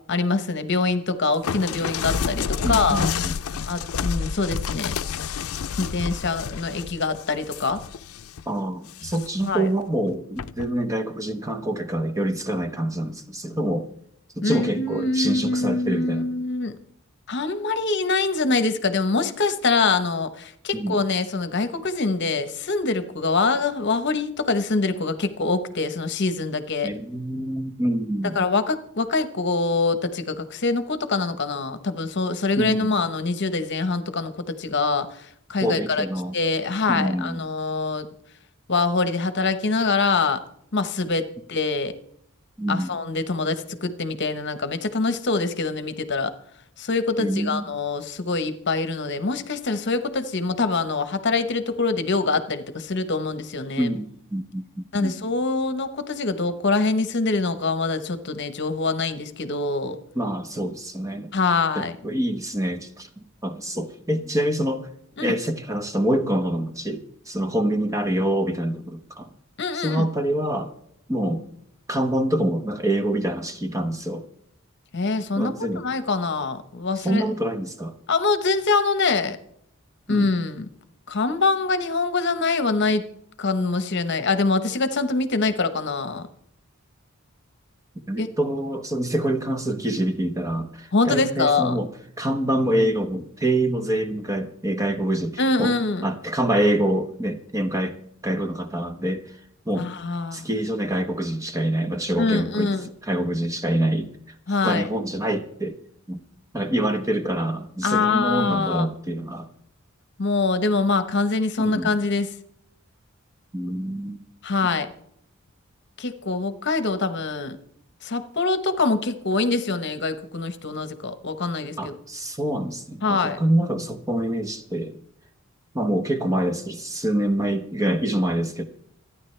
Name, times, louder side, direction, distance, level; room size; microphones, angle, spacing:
voice 1, 0.1-3.1 3.7-4.9 5.8-7.8 9.4-9.7 14.4-16.8 17.3-26.9 28.3-35.1 35.5-36.1 36.3-38.1 38.7-40.4 40.7-41.9 42.7-46.3 46.8-53.9 54.9-60.0 61.3-62.0 65.2-65.3 69.6-70.1 74.9-77.2 78.1-79.4 80.1-80.7 81.1-83.0 83.4-86.3 88.2-88.3 90.9-91.8 95.4-96.0 99.8-100.5 102.2-102.9 104.5-104.9 107.8-108.9 110.2-112.3 114.4-114.9 116.0-117.6 118.0-121.9 123.0-123.4, left 3 dB, 55° left, 1.0 m, -24 dB
sound 1, 1.4-8.4 8.9-9.5 10.4-10.7, left 6 dB, 85° left, 0.5 m, -29 dB
voice 2, 2.6-3.3 8.5-13.9 14.4-16.3 20.7-21.0 26.8-28.4 32.6-32.9 35.6-36.4 36.9-37.4 42.6-42.9 47.2-47.7 53.8-55.1 60.1-61.3 61.7-64.9 65.2-69.3 69.7-70.7 71.1-71.4 71.9-74.2 75.3-75.8 76.9-78.0 80.1-80.3 88.1-91.9 92.2-95.7 96.0-98.0 98.2-99.2 99.7-99.9 100.3-102.7 103.0-104.1 104.6-105.7 106.1-106.2 106.5-109.5 111.6-111.9 113.5-114.2 121.8-125.0 125.7-128.6, right 1 dB, 15° right, 1.0 m, -26 dB
26.5 x 9.8 x 3.3 m
head